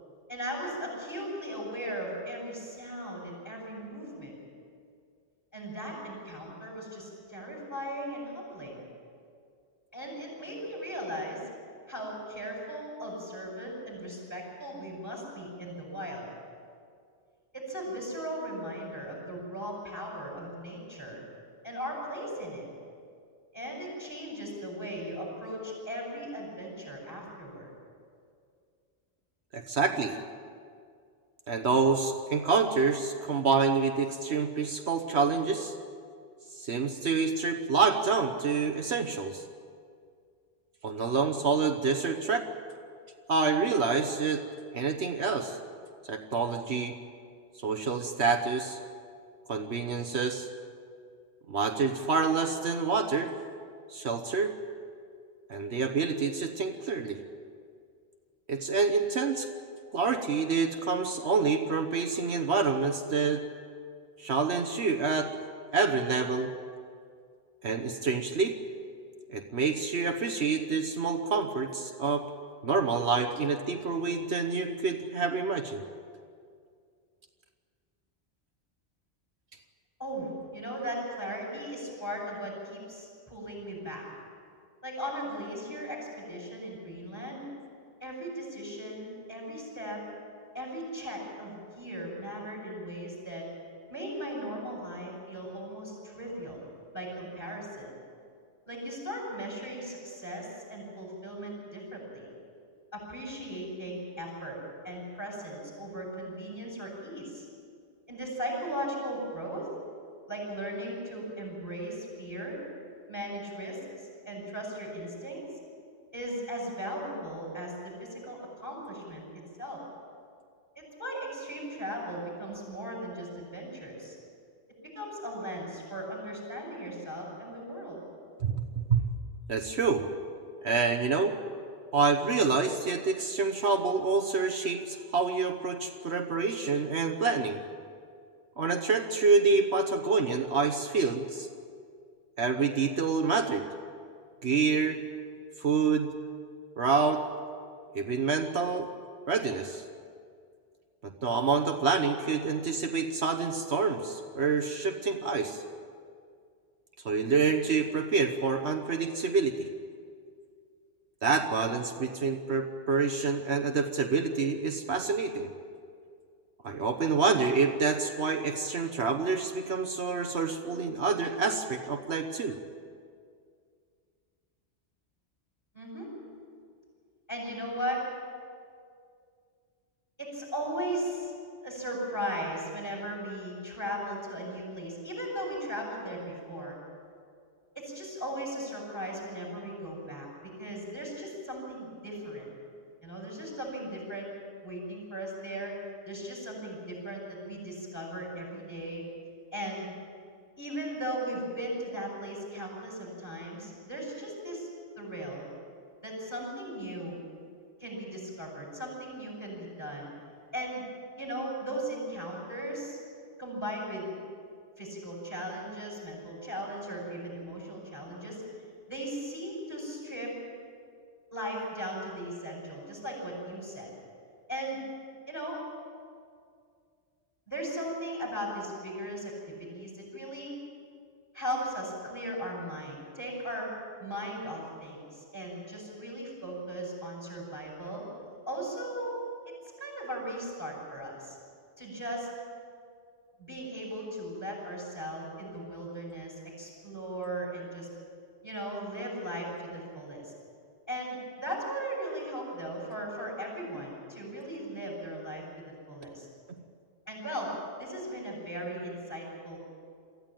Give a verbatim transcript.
and I was acutely aware of every sound and every movement. And that encounter was just terrifying and humbling. And it made me realize how careful, observant, and respectful we must be in the wild. It's a visceral reminder of the raw power of nature and our place in it. And it changes the way you approach every adventure afterward. Exactly. And those encounters, combined with extreme physical challenges, seems to strip life down to essentials. On a long solo desert trek, I realized that anything else, technology, social status, conveniences, mattered far less than water, shelter, and the ability to think clearly. It's an intense clarity that comes only from facing environments that challenge you at every level, and strangely, it makes you appreciate the small comforts of normal life in a deeper way than you could have imagined. Oh, you know, that clarity is part of what keeps pulling me back. Like on a glacier expedition in Greenland, every decision, every step, every check of gear mattered in ways that made my normal life feel almost trivial by comparison. Like you start measuring success and fulfillment differently, appreciating effort and presence over convenience or ease. And the psychological growth, like learning to embrace fear, manage risks, and trust your instincts, is as valuable as the physical accomplishment itself. It's why extreme travel becomes more than just adventures. It becomes a lens for understanding yourself and the world. That's true. And you know, I've realized that extreme travel also shapes how you approach preparation and planning. On a trek through the Patagonian ice fields, every detail mattered: gear, food, route, even mental readiness. But no amount of planning could anticipate sudden storms or shifting ice, so you learn to prepare for unpredictability. That balance between preparation and adaptability is fascinating. I often wonder if that's why extreme travelers become so resourceful in other aspects of life too. Hmm. And you know what? It's always a surprise whenever we travel to a new place, even though we traveled there before. It's just always a surprise whenever we go back because there's just something different. You know, there's just something different waiting for us there. There's just something different that we discover every day. And even though we've been to that place countless of times, there's just this thrill that something new can be discovered, something new can be done. And, you know, those encounters combined with physical challenges, mental challenge, or even emotional challenges, they seem to strip life down to the essential, just like what you said. And, you know, there's something about these vigorous activities that really helps us clear our mind, take our mind off things, and just really focus on survival. Also, it's kind of a restart for us to just being able to let ourselves in the wilderness explore and just, you know, live life to the fullest. And that's what I really hope, though, for, for everyone to really live their life to the fullest. And well, this has been a very insightful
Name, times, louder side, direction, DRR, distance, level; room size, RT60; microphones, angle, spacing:
voice 1, 0.3-4.3 5.5-8.8 9.9-11.4 11.9-16.2 17.5-21.2 21.6-22.6 23.5-27.7 80.0-84.1 84.8-87.4 88.0-90.0 90.5-93.4 93.9-96.6 96.9-97.9 98.7-102.3 102.9-104.6 104.8-107.4 108.1-109.7 110.3-112.6 113.1-115.4 116.1-119.2 119.6-119.8 120.8-124.1 124.9-128.0 175.7-176.1 177.3-178.0 180.2-181.3 181.6-186.8 187.7-192.5 193.0-194.3 194.6-195.7 196.0-199.0 199.5-199.9 200.6-204.7 205.0-205.5 206.0-207.2 207.8-210.1 210.5-210.8 211.2-213.0 213.4-214.1 214.8-218.4 218.9-220.3 221.3-224.0 224.5-224.8 225.3-225.6 227.5-230.5 231.3-233.7 234.0-238.1 238.5-239.1 239.8-241.4 241.8-242.3 243.4-247.9 248.4-250.3 250.9-255.4 255.9-256.3 257.1-259.6, right 1 dB, 15° left, -3 dB, 8.1 m, -37 dB
voice 2, 29.5-30.2 31.5-35.8 36.6-39.4 40.8-42.5 43.3-44.4 44.7-45.6 46.1-46.9 47.6-48.8 49.5-50.5 51.5-53.3 53.9-54.5 55.5-57.2 58.5-59.5 59.9-63.4 64.2-65.3 65.7-66.5 67.6-68.6 69.3-72.3 72.6-75.8 128.4-128.6 128.9-129.0 129.5-130.0 130.6-131.3 131.9-137.6 138.6-141.5 142.4-143.7 144.4-145.0 145.6-146.1 146.8-147.2 147.9-148.9 149.3-149.8 151.0-155.6 157.0-159.7 161.2-165.5 166.6-172.6, right 4 dB, 70° right, 5 dB, 1.3 m, -27 dB
23.5 x 15.0 x 9.1 m, 2.2 s
omnidirectional pair, 1.2 m